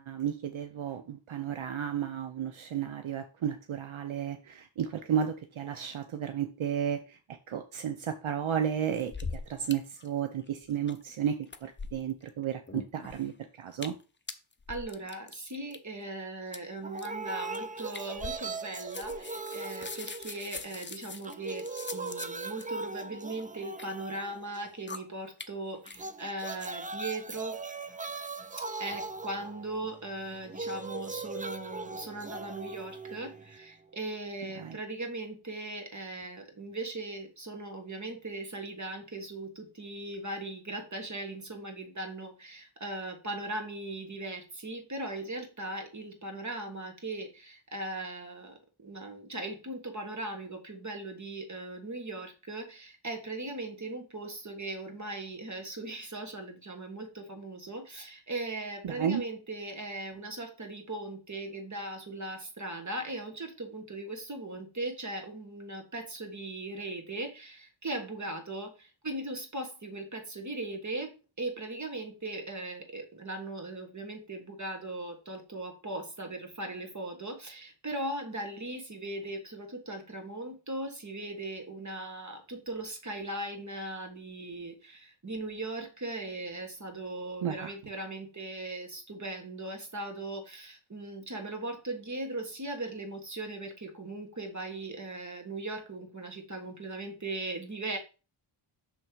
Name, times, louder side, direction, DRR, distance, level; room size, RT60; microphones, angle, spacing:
voice 1, 0.0-7.2 7.5-14.0 34.6-34.8 58.8-59.2 87.4-87.7, right 8 dB, 75° right, 8 dB, 0.7 m, -33 dB
sound 1, 9.0-9.7 10.0-10.1 10.4-11.1 11.4-12.3 12.7-13.3 13.7-14.0 14.3-15.8 16.5-16.6 17.0-17.2 17.5-17.6 17.9-18.6 18.9-22.6 23.4-23.9 24.4-24.6 24.9-25.0 25.4-25.5 25.9-26.0, left 4 dB, 25° left, 0.6 m, -42 dB
voice 2, 14.7-27.6 28.8-71.1 71.4-98.0, right 2 dB, 35° right, 4 dB, 1.6 m, -39 dB
sound 2, 16.8-20.8 21.1-24.9 25.8-33.8, right 3 dB, 15° right, 0.4 m, -40 dB
6.5 x 3.3 x 4.5 m, 0.32 s
wide cardioid pair, 60°, 49 cm